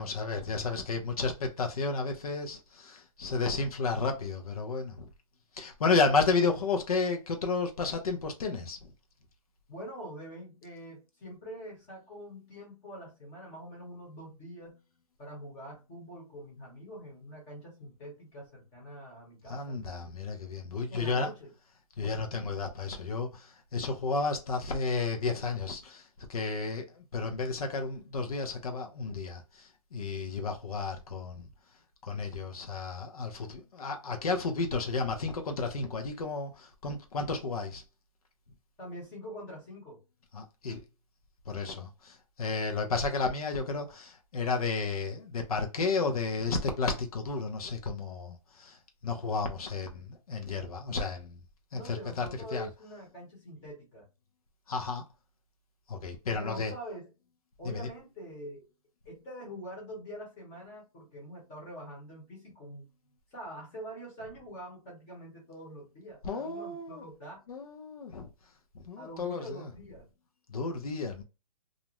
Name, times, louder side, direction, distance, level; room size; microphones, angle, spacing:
voice 1, 0.0-5.1 5.5-8.8 19.5-21.3 22.0-31.5 32.0-37.8 40.3-40.8 41.5-48.8 49.0-51.4 51.7-52.2 52.5-52.7 54.7-55.0 55.9-56.7 57.6-57.8 66.2-67.0 67.5-68.3 68.7-69.7 70.5-71.2, left 4 dB, 80° left, 0.7 m, -32 dB
voice 2, 9.7-14.8 15.2-19.8 20.9-21.5 38.8-40.0 49.1-49.2 51.7-54.1 56.3-57.1 57.6-58.7 59.0-62.8 63.3-67.4 69.0-70.0, equal, 15° left, 0.9 m, -45 dB
2.5 x 2.1 x 3.0 m
hypercardioid pair, 170°, 18 cm